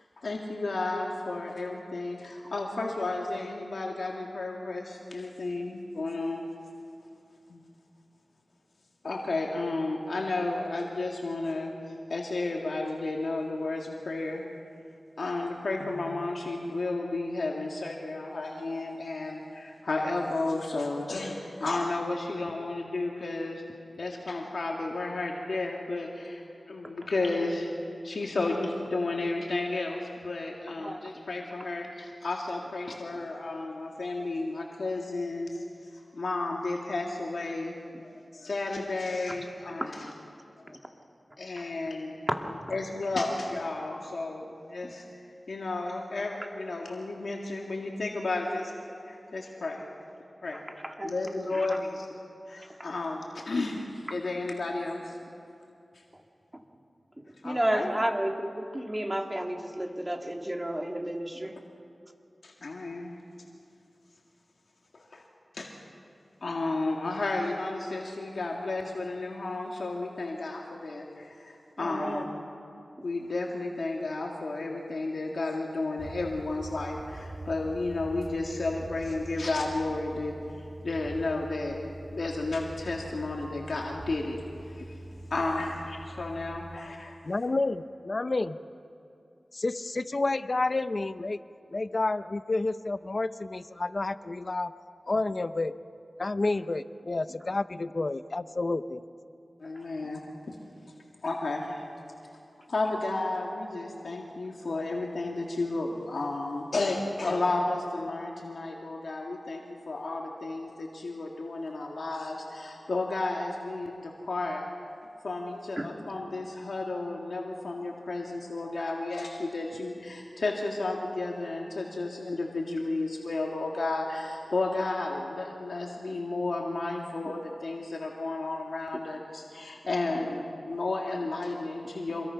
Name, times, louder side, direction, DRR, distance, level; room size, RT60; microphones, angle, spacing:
voice 1, 0.2-6.4 7.5-7.6 9.0-14.4 15.2-23.6 24.0-27.7 28.0-37.8 38.0-40.1 40.6-40.9 41.4-42.2 42.7-45.0 45.5-48.7 49.1-49.8 50.4-50.6 51.0-52.1 52.5-55.2 57.4-57.9 62.4-63.1 64.9-65.2 65.5-65.7 66.4-72.2 73.0-80.3 80.8-84.4 84.7-85.0 85.3-87.2 99.6-100.2 100.5-100.6 101.2-101.9 102.7-114.6 115.2-132.3, left 2 dB, 75° left, 0 dB, 1.9 m, -32 dB
voice 2, 30.8-31.1 42.3-42.4 42.7-42.8 50.8-51.8 52.8-52.9 56.5-56.6 57.4-61.6 71.8-72.3 85.4-85.5 115.8-115.9 127.2-127.3 130.1-130.3, right 1 dB, 20° right, 3 dB, 1.9 m, -32 dB
sound 1, 76.0-86.8, right 1 dB, 40° right, 1.0 m, -44 dB
voice 3, 87.2-88.6 89.5-91.4 91.7-94.7 95.1-95.7 96.2-99.0, left 2 dB, 45° left, 13 dB, 0.6 m, -30 dB
26.5 x 21.5 x 5.7 m, 2.6 s
wide cardioid pair, 80°, 0 cm